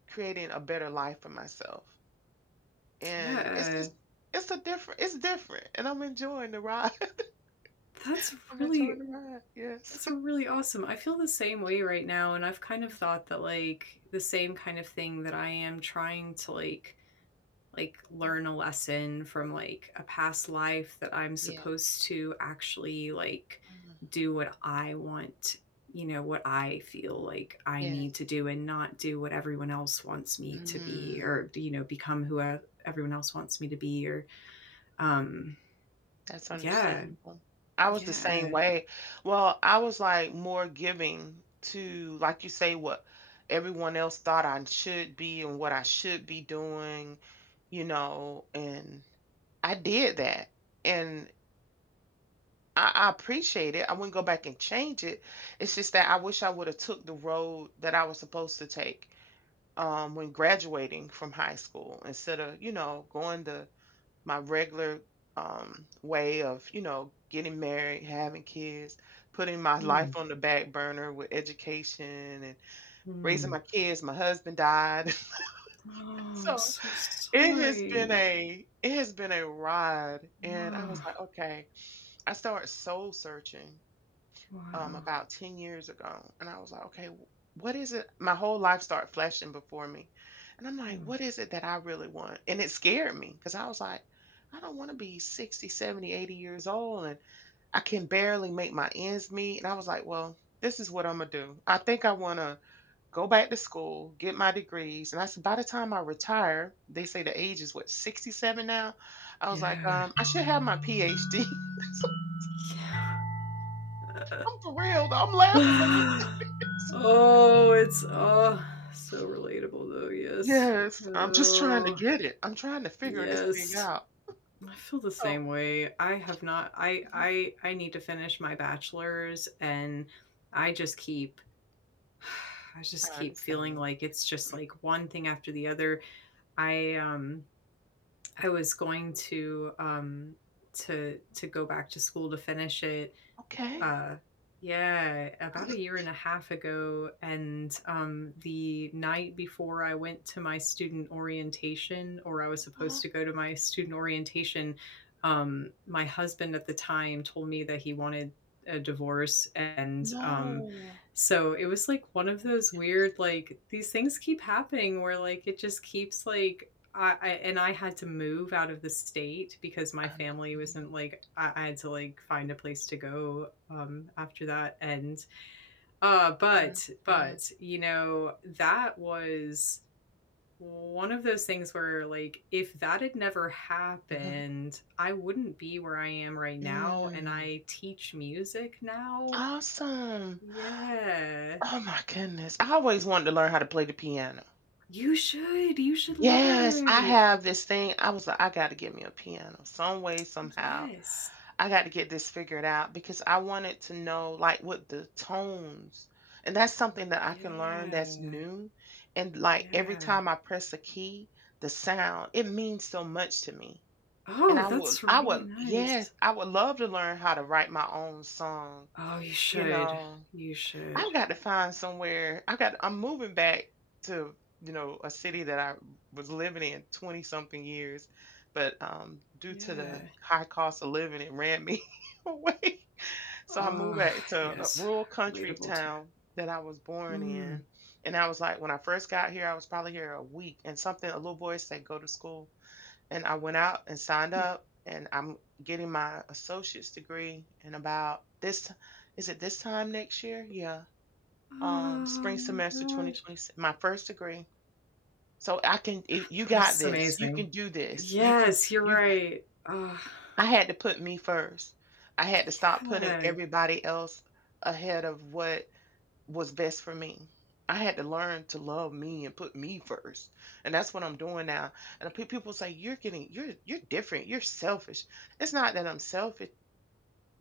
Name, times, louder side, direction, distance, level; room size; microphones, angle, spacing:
voice 1, 0.1-1.8 3.0-3.9 4.3-7.0 8.1-10.0 21.4-21.6 23.7-24.0 27.8-28.0 30.5-31.3 36.3-37.0 37.8-47.4 47.7-49.0 49.6-50.4 50.8-51.3 52.8-58.9 59.8-63.7 64.3-65.0 65.4-73.0 73.2-75.7 76.4-83.8 84.4-84.5 84.7-87.2 87.6-94.0 94.5-100.3 100.6-102.8 103.1-112.1 114.4-115.6 115.9-116.0 116.8-116.9 119.1-119.2 120.4-124.0 125.2-125.4 127.2-127.3 133.0-133.8 134.5-134.6 143.5-143.8 145.5-145.7 152.8-153.0 160.0-161.0 170.0-170.2 170.6-170.8 177.1-177.3 184.2-184.4 186.6-187.4 189.3-190.9 191.6-194.4 196.2-211.3 211.6-213.7 214.5-218.9 219.5-220.2 220.9-223.6 224.0-224.3 224.6-232.7 233.0-236.1 236.4-237.6 238.0-244.6 244.9-245.4 245.7-248.2 248.4-250.8 251.6-254.4 255.4-258.3 258.9-259.0 260.4-261.7 262.2-264.2 264.6-265.6 266.3-267.3 267.7-276.5, right 2 dB, 15° right, 0.4 m, -32 dB
voice 2, 3.0-3.9 8.0-9.0 9.9-16.8 17.7-23.4 24.1-25.6 25.9-35.6 36.5-37.1 38.0-38.6 69.8-70.1 73.0-73.5 75.8-78.2 80.4-81.2 84.5-85.1 90.9-91.1 109.5-110.1 112.6-113.2 114.1-114.5 115.5-116.4 116.9-120.7 121.0-122.0 123.0-123.9 124.6-130.2 130.5-131.3 132.2-136.2 136.6-137.4 138.4-140.3 140.7-143.1 143.8-144.2 144.6-158.3 158.7-166.6 166.9-175.7 176.0-179.8 180.6-189.4 190.4-191.6 194.9-197.1 200.4-201.0 207.3-208.4 209.6-210.2 214.3-215.9 218.9-220.1 220.3-221.1 229.5-230.1 233.5-234.9 235.3-235.8 237.1-237.6 244.4-244.5 251.5-253.2 256.2-256.3 256.5-257.5 257.9-259.4 259.6-260.4 262.8-263.3, left 3 dB, 80° left, 0.9 m, -31 dB
sound 1, 110.2-119.5, left 1 dB, 30° left, 0.6 m, -36 dB
4.9 x 2.5 x 2.8 m
head